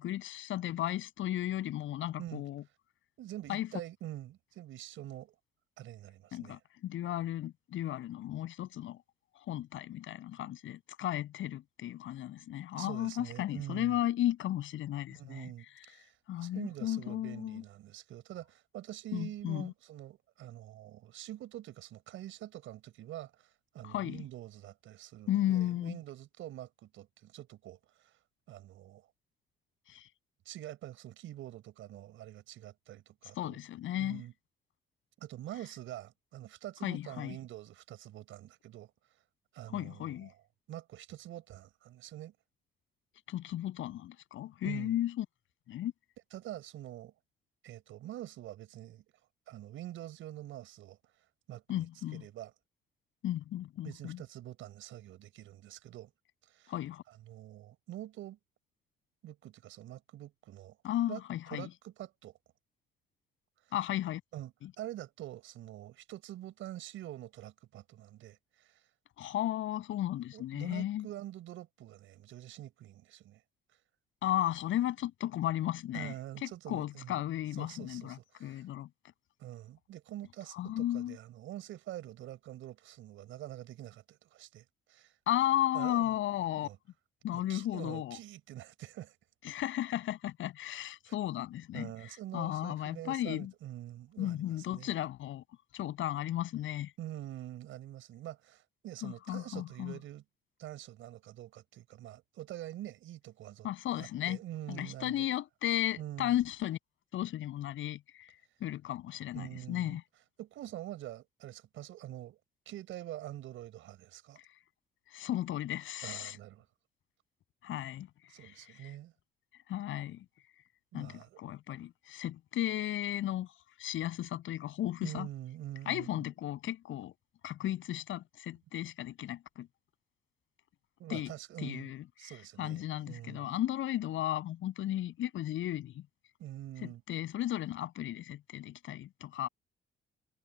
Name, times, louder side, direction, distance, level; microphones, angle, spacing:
voice 1, 0.0-2.6 3.5-3.7 6.3-9.0 9.4-15.5 16.3-17.6 19.1-19.7 23.8-24.2 25.3-26.0 29.9-30.0 33.4-34.2 36.8-37.4 39.7-40.3 43.3-45.3 45.7-45.9 51.7-52.2 53.2-54.2 56.7-57.0 60.8-61.7 63.7-64.2 64.6-64.7 69.2-71.1 74.2-76.1 76.4-78.9 80.6-81.2 85.3-86.7 87.2-88.2 89.4-91.9 92.3-93.5 94.2-95.4 95.7-96.9 99.0-99.9 103.6-104.4 104.7-106.8 107.1-108.3 108.6-110.0 115.1-116.4 117.6-118.1 118.4-118.5 118.8-118.9 119.7-120.2 120.9-123.5 123.8-125.3 125.9-127.1 127.4-129.7 131.1-131.3 131.6-132.0 132.6-136.0 136.8-139.5, left 13 dB, 80° left, 7.7 m, -35 dB
voice 2, 3.2-5.3 5.8-6.6 12.8-14.0 15.1-28.2 28.5-29.1 30.4-33.6 34.0-34.3 35.2-38.9 39.5-40.3 40.7-42.3 44.6-45.0 46.3-47.1 47.6-49.0 49.5-51.0 51.5-52.5 53.8-56.1 56.5-56.7 57.1-58.4 59.2-60.8 61.1-61.2 61.5-62.3 64.3-68.8 70.3-73.4 75.9-77.2 77.6-78.7 79.4-85.1 85.7-86.1 86.6-86.8 87.3-89.2 91.1-91.2 91.7-94.9 97.0-100.2 100.6-103.7 103.9-105.3 106.0-106.4 109.3-110.0 110.4-112.4 112.7-114.4 116.0-116.7 118.3-119.1 120.9-121.4 125.0-126.3 131.0-133.5 136.4-137.0, right 13 dB, 85° right, 6.2 m, -46 dB
cardioid pair, 90°, 20 cm